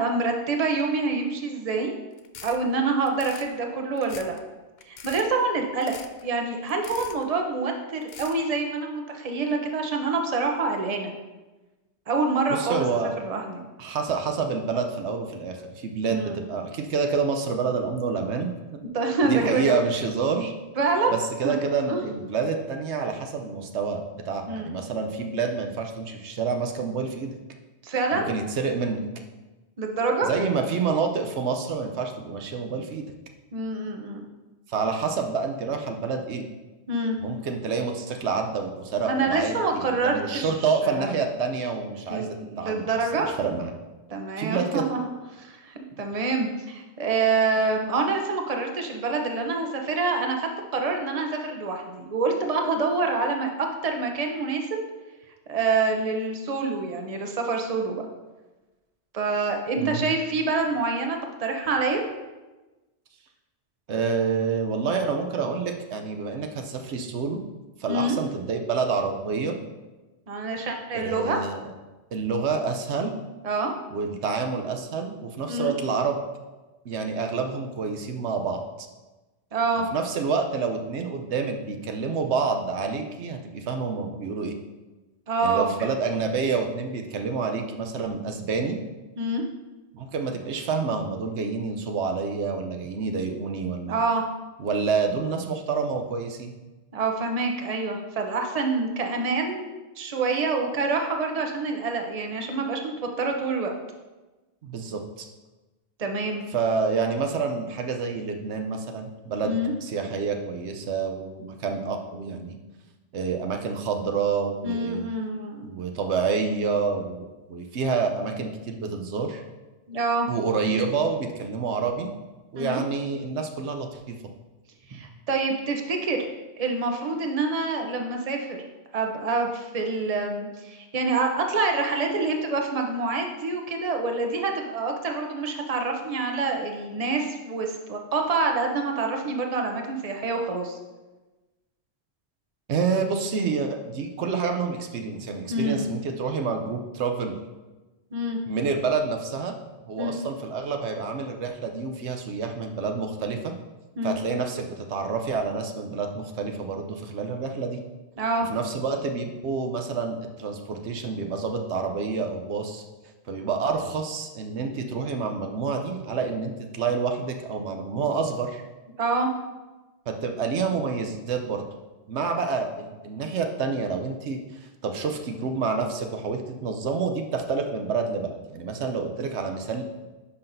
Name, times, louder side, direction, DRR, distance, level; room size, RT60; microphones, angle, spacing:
voice 1, 0.0-1.9 2.4-4.4 4.9-5.9 6.2-11.1 12.1-12.8 13.2-13.6 16.1-16.4 18.9-19.8 20.8-21.1 21.4-21.5 21.9-22.0 24.5-24.8 27.8-28.3 29.8-30.3 33.5-34.2 36.9-37.2 39.0-41.1 42.1-43.3 44.1-45.0 45.3-54.8 55.5-58.1 59.1-62.0 67.9-68.2 70.3-71.4 73.4-73.7 75.5-75.7 79.5-79.9 85.3-86.0 89.2-89.4 93.9-94.2 96.9-99.7 100.0-103.7 106.0-106.5 109.4-109.7 114.6-115.7 119.9-120.3 122.5-122.8 124.9-126.3 126.6-128.6 128.9-140.8 145.5-145.8 148.1-148.4 150.0-150.2 154.0-154.2 158.2-158.5 169.0-169.3, right 3 dB, 35° right, 3 dB, 0.8 m, -26 dB
sound 1, 2.2-2.6 3.0-3.5 4.0-4.4 4.8-5.3 5.8-6.2 6.7-7.2 8.0-8.4, left 7 dB, 55° left, 0.6 m, -43 dB
voice 2, 12.5-13.1 13.8-18.5 19.2-20.5 21.1-27.4 28.1-29.0 30.2-33.1 34.7-36.4 37.2-39.6 40.0-42.9 43.1-43.7 44.4-44.8 59.8-60.1 63.9-67.4 67.8-69.6 70.9-71.7 72.1-73.2 73.9-76.2 76.8-78.9 79.9-84.6 85.4-88.8 89.9-94.0 94.6-96.5 104.6-105.3 106.5-109.6 109.8-112.6 113.1-115.1 115.6-119.4 120.3-122.1 122.5-124.2 142.7-147.3 148.5-149.5 149.9-153.5 154.0-157.8 158.5-162.8 163.3-168.6 170.1-171.6 172.1-174.4 174.8-179.8, right 5 dB, 85° right, 4 dB, 1.0 m, -28 dB
9.8 x 5.7 x 2.6 m, 1.1 s
omnidirectional pair, 1.1 m